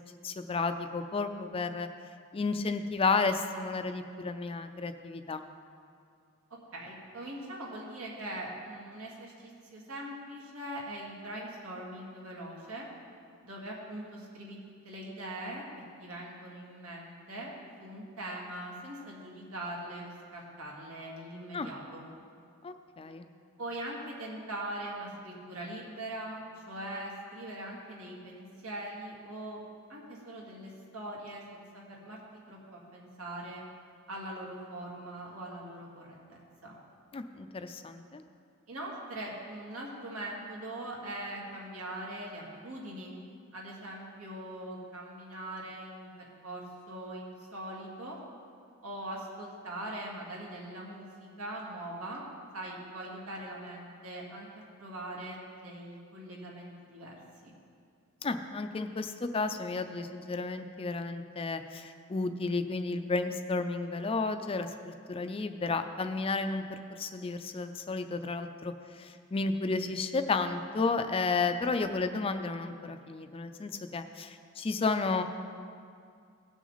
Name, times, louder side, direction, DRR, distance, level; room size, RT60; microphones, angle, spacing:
voice 1, 0.2-1.9 2.3-5.4 21.5-21.7 22.6-23.3 37.1-38.2 58.2-75.2, left 3 dB, 25° left, 8 dB, 0.4 m, -32 dB
voice 2, 6.7-12.9 13.4-14.6 14.8-15.7 16.0-17.5 17.8-22.0 23.6-29.6 29.9-33.6 34.1-36.8 38.7-43.2 43.5-48.2 48.8-52.2 52.5-54.5 54.8-57.2 57.4-57.5, right 1 dB, 85° right, -3 dB, 2.1 m, -41 dB
17.0 x 6.1 x 4.0 m, 2.3 s
head